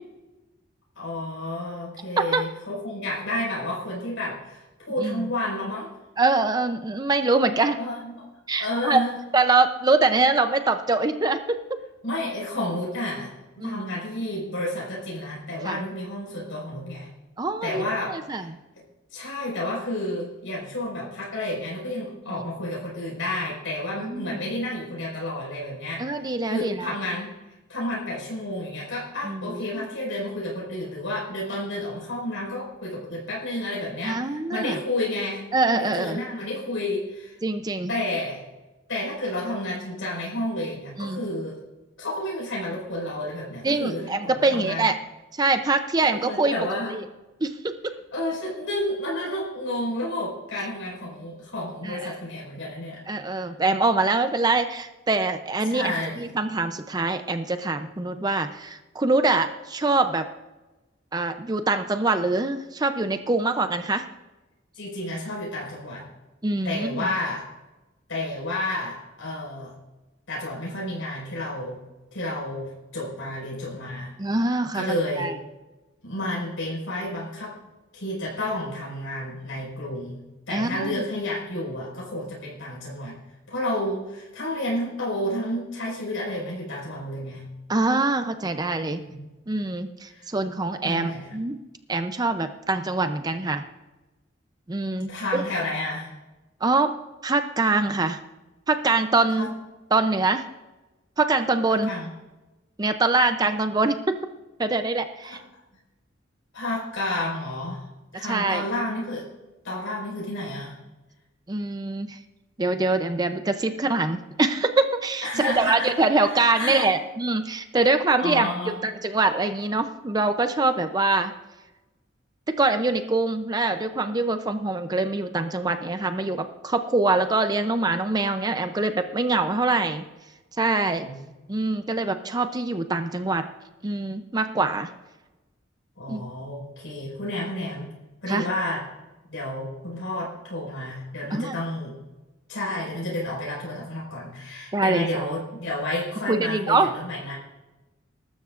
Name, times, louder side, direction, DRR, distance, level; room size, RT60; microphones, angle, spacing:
voice 1, 1.0-5.9 7.8-8.2 8.6-9.2 12.0-17.1 17.6-18.5 19.1-27.3 27.7-35.4 35.7-37.3 37.9-38.5 38.9-41.6 42.0-44.9 46.1-47.0 48.1-53.0 53.3-53.4 55.6-56.2 64.8-66.0 66.6-67.5 68.1-69.8 70.3-71.8 72.1-74.2 74.7-75.3 76.0-77.5 77.9-83.2 83.5-87.5 88.9-89.2 90.1-90.3 90.8-91.3 95.1-96.1 99.4-99.5 101.7-102.1 105.2-105.4 106.5-107.9 108.1-109.3 109.6-110.7 115.2-116.9 117.8-117.9 118.2-118.8 131.0-131.1 136.0-137.9 138.2-138.8 139.3-142.0 142.5-147.4, left 1 dB, 90° left, -5 dB, 5.2 m, -31 dB
voice 2, 6.2-7.8 8.5-9.0 9.3-11.8 13.6-13.8 15.6-15.8 17.4-18.6 22.3-22.4 24.0-24.4 26.0-26.9 29.2-29.6 34.0-34.8 35.5-36.2 37.4-37.9 41.0-41.2 43.6-44.9 45.3-46.5 46.9-47.0 47.4-47.9 51.8-52.1 53.1-60.3 61.1-64.0 66.4-67.1 74.2-74.8 75.2-75.3 80.5-81.0 87.7-89.0 89.5-91.6 91.9-93.6 94.7-95.4 96.6-96.9 97.2-98.2 98.7-99.5 99.9-100.4 101.2-101.9 102.8-104.0 104.6-105.4 108.2-108.6 111.5-112.2 112.6-118.5 118.8-121.3 122.5-130.0 130.6-131.1 131.5-133.5 133.8-134.9 136.1-136.2 138.3-138.5 141.3-141.6 144.7-145.3 146.3-146.9, right 3 dB, 20° right, 8 dB, 0.5 m, -24 dB
21.0 x 12.5 x 2.5 m, 1.1 s
head